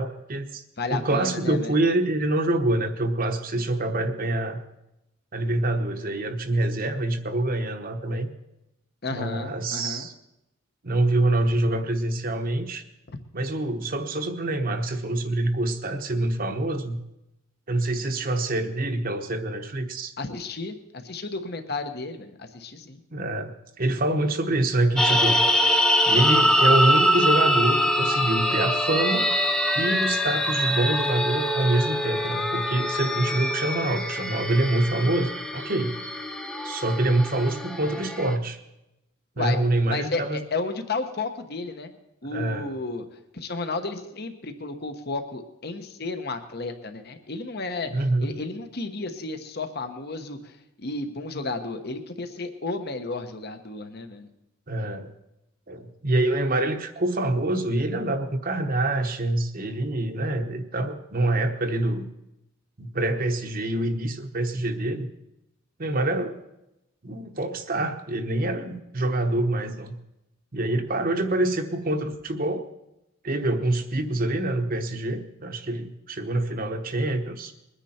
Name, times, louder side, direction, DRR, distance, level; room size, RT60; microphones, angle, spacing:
voice 1, 0.0-0.6 0.9-4.6 5.3-8.3 9.1-10.1 10.8-12.8 13.3-17.0 17.7-20.1 23.1-25.5 26.1-29.3 29.7-36.0 36.6-38.6 39.4-40.4 42.3-42.7 47.9-48.3 54.7-55.1 55.7-62.1 62.8-65.1 65.8-66.3 67.0-70.0 70.5-72.6 73.2-77.5, right 2 dB, 45° right, 6 dB, 1.1 m, -26 dB
voice 2, 0.8-1.8 9.0-10.1 13.1-13.2 20.2-23.0 39.4-43.0 43.3-54.3, left 3 dB, 50° left, 7 dB, 1.2 m, -33 dB
sound 1, 25.0-38.4, equal, 5° left, 0.7 m, -24 dB
22.0 x 9.8 x 4.4 m, 0.89 s
head